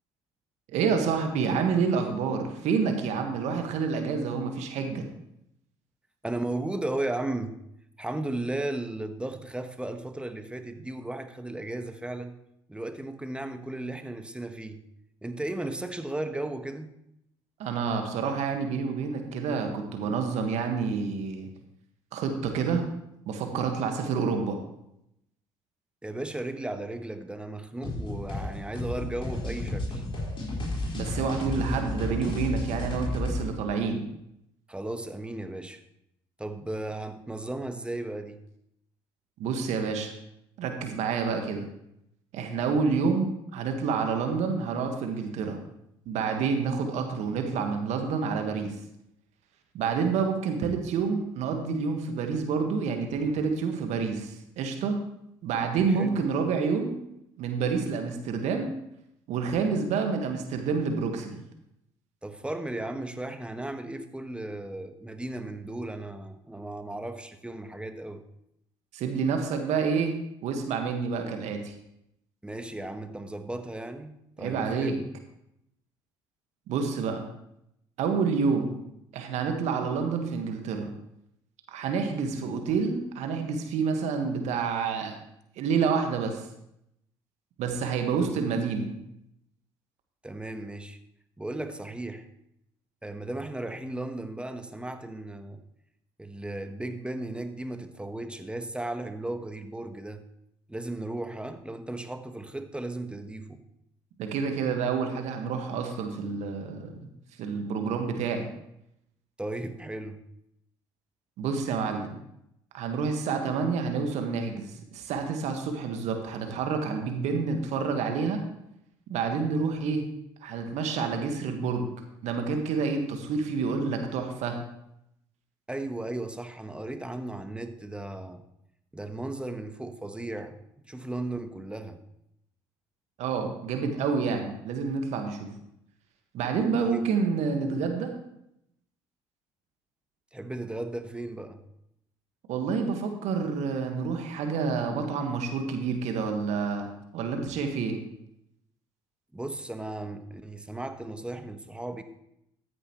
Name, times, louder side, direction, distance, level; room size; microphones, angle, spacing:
voice 1, 0.7-5.1 17.6-21.5 22.1-22.9 23.3-24.6 30.9-34.0 39.4-40.1 40.6-41.7 42.3-45.6 46.0-48.7 49.7-55.0 55.4-56.9 57.4-58.7 59.3-61.4 68.9-70.1 70.4-71.7 74.4-75.0 76.7-77.2 78.0-78.7 79.1-80.9 81.7-85.2 85.6-86.4 87.6-88.9 104.2-107.1 107.4-108.5 111.4-112.2 112.7-118.4 119.1-120.0 120.4-121.9 122.2-124.6 133.2-135.5 136.3-138.1 142.5-148.0, right 5 dB, 65° right, 1.6 m, -28 dB
voice 2, 6.2-7.6 8.0-12.4 12.7-14.8 15.2-16.9 26.0-30.0 34.7-35.8 36.4-38.4 55.9-56.3 62.2-68.2 72.4-75.1 88.2-88.5 90.2-91.0 91.4-92.3 93.0-95.6 96.2-100.2 100.7-103.6 109.4-110.2 125.7-128.4 128.9-130.6 130.9-132.0 136.8-137.1 140.3-141.6 149.3-152.0, right 2 dB, 10° right, 1.2 m, -35 dB
sound 1, 27.8-33.4, left 1 dB, 40° left, 4.6 m, -32 dB
13.5 x 9.8 x 3.1 m
hypercardioid pair, 55°, 13 cm